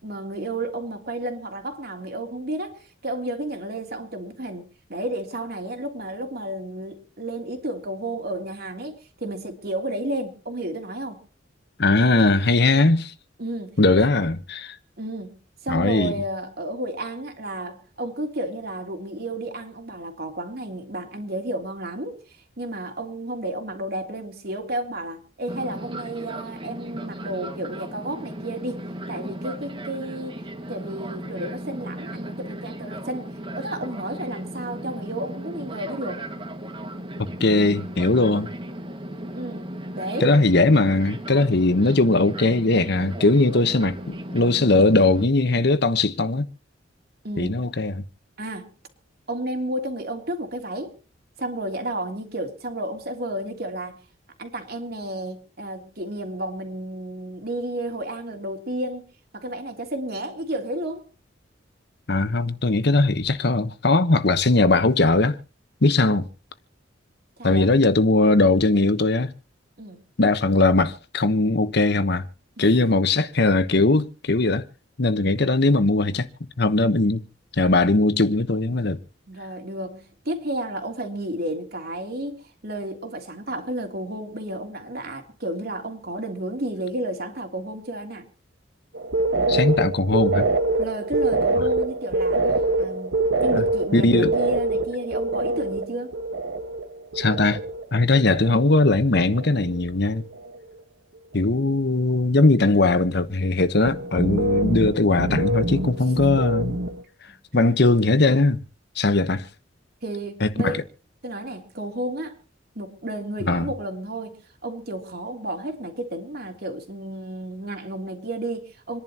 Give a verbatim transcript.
mà người yêu ông mà quay lưng hoặc là góc nào người yêu không biết á, cái ông giơ cái nhẫn lên, xong ông chụp bức hình đấy, để sau này á, lúc mà lúc mà lên ý tưởng cầu hôn ở nhà hàng ấy thì mình sẽ chiếu cái đấy lên, ông hiểu tôi nói không? À, hay ha. Ừ. Được á. Ừ. Xong rồi Rồi. ờ, ở Hội An á, là ông cứ kiểu như là rủ người yêu đi ăn, ông bảo là có quán này bạn anh giới thiệu ngon lắm, nhưng mà ông hôm đấy ông mặc đồ đẹp lên một xíu, cái ông bảo là ê hay là hôm nay ờ, em mặc đồ kiểu giày cao gót này kia đi, tại vì cái cái cái tại vì kiểu đấy nó xinh lắm, anh muốn chụp hình cho anh thật là xinh. Ơ, sao ông nói phải làm sao cho người yêu ông cứ nghi ngờ đó được. Ok, hiểu luôn. Ừ. Cái đó Đấy. thì dễ mà, cái đó thì nói chung là ok, dễ dàng à, kiểu như tôi sẽ mặc, tôi sẽ lựa đồ giống như hai đứa tông xịt tông á, Ừ. thì nó ok à. À, ông nên mua cho người ông trước một cái váy, xong rồi giả đò như kiểu, xong rồi ông sẽ vờ như kiểu là anh tặng em nè, à, kỷ niệm bọn mình đi Hội An lần đầu tiên, mà cái váy này cho xinh nhé, như kiểu thế luôn. À không, tôi nghĩ cái đó thì chắc có, có hoặc là sẽ nhờ bà hỗ trợ á, biết sao không? Tại vì đó Sao? giờ tôi mua đồ cho người yêu tôi á, Ừ. đa phần là mặc không ok không à, kiểu như màu sắc hay là kiểu kiểu gì đó, nên tôi nghĩ cái đó nếu mà mua thì chắc hôm đó mình nhờ bà đi mua chung với tôi mới được. Rồi được. Tiếp theo là ông phải nghĩ đến cái lời, ông phải sáng tạo cái lời cầu hôn. Bây giờ ông đã đã kiểu như là ông có định hướng gì về cái lời sáng tạo cầu hôn chưa anh ạ? Sáng tạo cầu hôn hả? Lời cái lời cầu hôn như kiểu là à, nhân À, dịp kỷ niệm này video kia này kia thì ông có ý tưởng gì chưa? sao ta, ai đó giờ tôi không có lãng mạn mấy cái này nhiều nha, kiểu giống như tặng quà bình thường thì, thì tôi đó ừ, đưa cái quà tặng thôi chứ cũng không có văn chương gì hết trơn á. Sao vậy ta? Thì Ê, mà lời, cái- tôi nói này, cầu hôn á, một đời người chỉ có à, một lần thôi, ông chịu khó ông bỏ hết mấy cái tính mà kiểu ừm, ngại ngùng này kia đi, ông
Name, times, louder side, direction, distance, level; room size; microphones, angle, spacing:
voice 1, 0.0-11.2 13.4-13.8 15.0-30.4 30.7-36.2 39.3-40.4 47.2-47.7 48.4-48.7 49.3-50.9 51.4-54.0 54.4-59.0 59.3-61.1 67.4-67.7 69.8-70.0 72.6-73.0 79.3-88.3 90.8-92.4 92.8-93.1 93.4-96.1 106.1-106.2 107.3-107.8 110.0-110.8 111.2-112.4 112.7-119.0, right 1 dB, 55° right, 3.1 m, -32 dB
voice 2, 11.8-13.1 13.8-14.8 15.7-16.1 37.4-38.5 40.2-46.5 47.4-48.0 62.1-65.4 65.8-66.3 67.4-69.3 70.2-72.2 72.6-74.6 75.0-76.3 76.6-77.2 77.6-79.0 89.5-90.5 93.5-93.6 93.9-94.3 97.2-97.6 97.9-100.2 101.3-106.8 107.5-108.6 109.0-109.4 110.4-110.8 113.5-113.7, left 2 dB, 60° left, 1.1 m, -20 dB
Fixed-wing aircraft airplane, 25.5-45.2, right 1 dB, 25° right, 1.9 m, -36 dB
sound 1, 88.9-97.9 98.1-98.8 99.1-99.8 100.1-100.6 103.9-107.0, right 2 dB, 85° right, 1.5 m, -25 dB
28.0 x 11.0 x 3.0 m
head